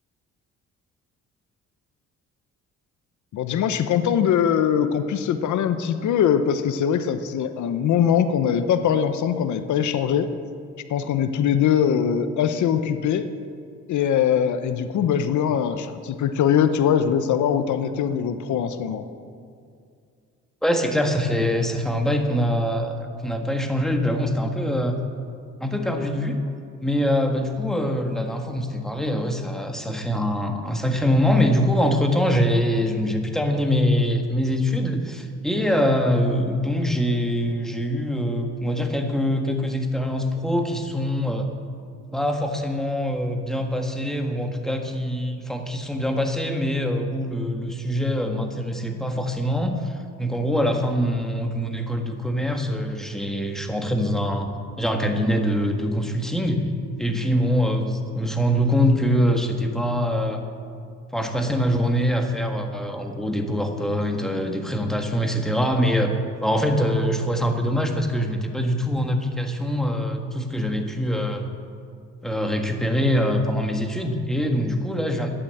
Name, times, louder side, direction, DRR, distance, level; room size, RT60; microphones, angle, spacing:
voice 1, 3.3-10.3 10.9-13.3 13.9-19.1, left 8 dB, 75° left, 10 dB, 0.9 m, -22 dB
voice 2, 20.6-25.0 25.6-26.4 26.8-41.5 42.1-56.6 57.0-60.4 61.1-66.1 66.4-71.5 72.2-75.3, equal, ahead, 4 dB, 1.7 m, -24 dB
12.5 x 10.0 x 7.9 m, 2.3 s
cardioid pair, 90°, 30 cm